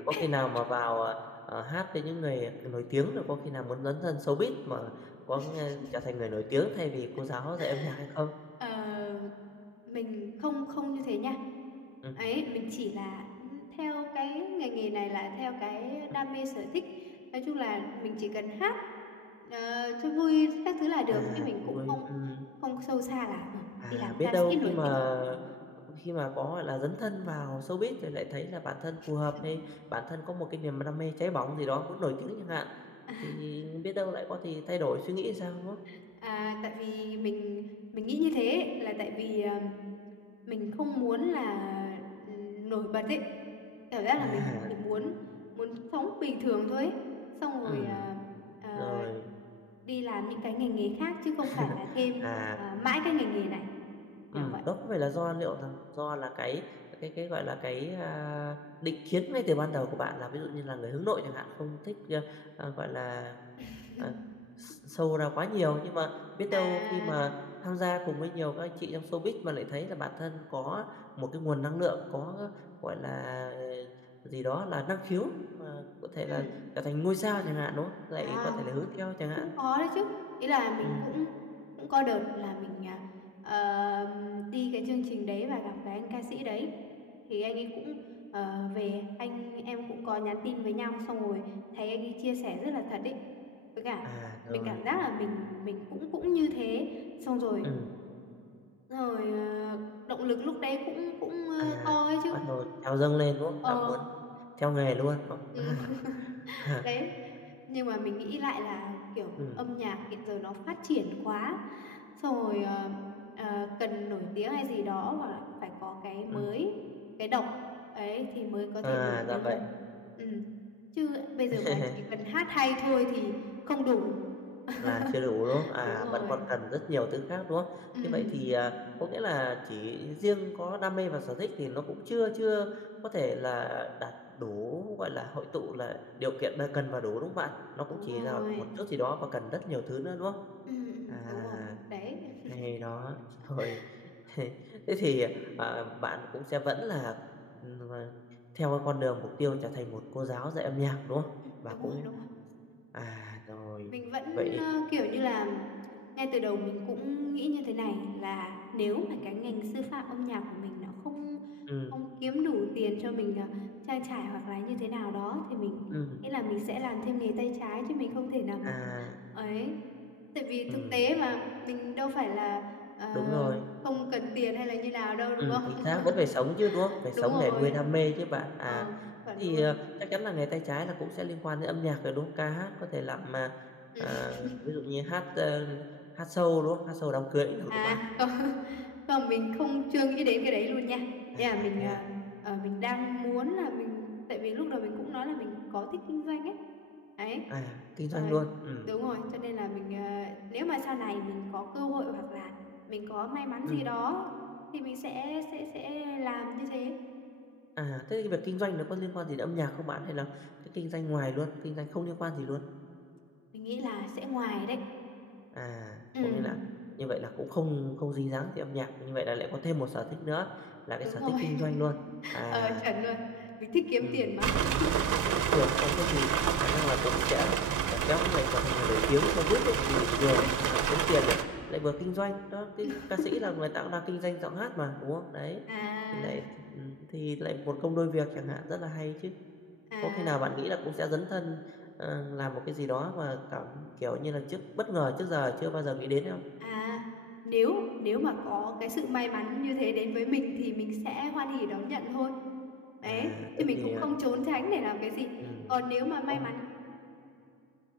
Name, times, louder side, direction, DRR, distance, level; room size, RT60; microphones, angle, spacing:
voice 1, 0.1-1.1 1.5-8.3 12.0-12.2 21.1-22.4 23.8-25.4 25.9-32.7 33.2-35.8 44.2-44.7 47.6-48.1 48.8-49.3 51.4-51.8 52.2-52.6 54.3-56.6 57.0-63.4 64.0-64.2 64.6-66.1 66.4-67.3 67.6-72.5 72.8-73.9 74.2-79.5 80.8-81.1 94.0-94.8 97.6-97.9 101.6-101.9 102.3-104.0 104.6-106.3 106.6-106.8 109.4-109.6 116.3-116.6 118.8-119.6 121.5-122.0 124.7-128.7 129.0-137.5 137.8-140.3 141.1-141.8 142.5-143.2 143.4-143.8 144.3-147.1 147.6-148.2 148.5-151.3 151.6-152.1 152.9-153.9 154.4-154.6 161.7-162.0 165.9-166.2 168.6-169.2 170.7-171.0 173.1-173.7 175.4-178.9 179.4-179.7 180.0-183.5 184.0-185.8 186.1-188.0 191.3-191.4 191.8-192.0 197.5-198.9 203.6-203.9 207.8-212.6 215.5-216.6 217.0-221.9 222.3-222.8 224.0-224.3 225.2-226.3 226.6-235.6 236.1-239.3 240.0-246.4 253.0-254.1 255.4-255.7 256.3-256.5, left 3 dB, 10° left, 8 dB, 0.5 m, -34 dB
voice 2, 7.6-8.0 8.6-9.3 9.9-11.4 12.2-16.8 17.3-18.8 19.4-22.1 22.6-23.6 23.9-24.7 33.1-33.4 35.9-37.6 37.9-39.7 40.5-43.2 43.9-45.1 45.5-46.9 47.4-48.2 48.6-49.1 49.8-52.2 52.6-53.7 54.3-54.6 63.6-64.1 66.5-67.2 76.3-76.5 78.2-78.6 79.4-80.1 80.4-81.3 81.8-83.0 83.4-86.7 87.3-88.0 88.3-91.4 91.7-93.2 93.8-94.0 94.5-96.9 97.2-97.7 98.9-99.8 100.1-102.4 103.6-104.0 105.5-107.1 107.7-113.0 113.4-116.8 117.2-117.5 117.9-119.6 120.2-120.4 121.0-121.8 122.1-123.3 123.7-124.1 124.7-125.2 125.5-126.5 127.9-128.4 137.9-138.7 140.7-141.6 141.9-142.7 143.6-143.9 151.4-152.2 153.9-155.6 156.2-161.4 161.9-163.6 163.9-165.8 166.2-168.8 169.3-169.7 170.3-172.6 173.0-173.6 173.8-176.1 176.6-176.8 177.1-177.8 178.7-179.0 179.3-179.7 183.9-184.5 187.7-191.0 191.4-192.1 192.4-196.5 197.2-197.4 198.1-198.4 198.9-202.5 202.9-204.3 204.7-206.9 213.5-214.8 216.1-216.6 221.0-221.8 222.2-224.9 225.3-225.4 230.2-230.5 232.8-233.1 235.7-236.3 239.9-240.3 246.6-247.0 247.4-252.3 253.0-253.3 253.6-255.3 255.7-256.6, left 5 dB, 75° left, 4 dB, 1.3 m, -33 dB
sound 1, 224.4-231.4, right 8 dB, 65° right, 0.7 m, -29 dB
22.5 x 14.0 x 3.8 m, 2.6 s
cardioid pair, 130°, 34 cm